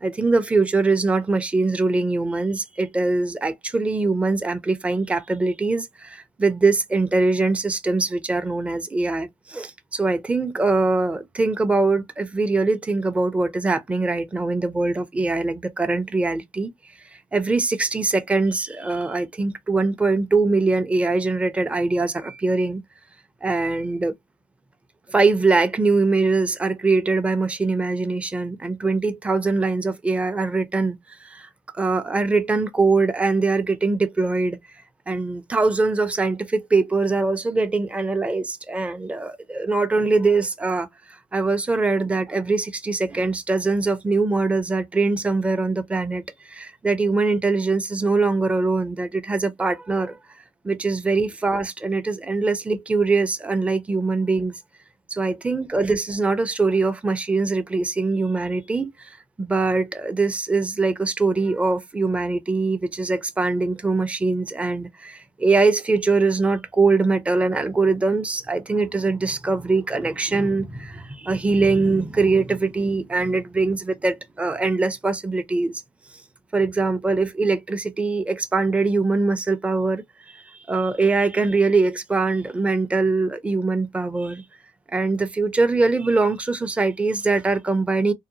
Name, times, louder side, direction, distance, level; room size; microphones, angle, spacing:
voice 1, 0.0-16.7 17.3-22.8 23.4-24.1 25.1-31.5 31.7-34.6 35.1-50.2 50.6-54.6 55.1-75.8 76.1-76.2 76.5-84.4 84.9-88.1, right 3 dB, 5° right, 0.4 m, -22 dB
2.7 x 2.2 x 2.5 m
cardioid pair, 110°, 17 cm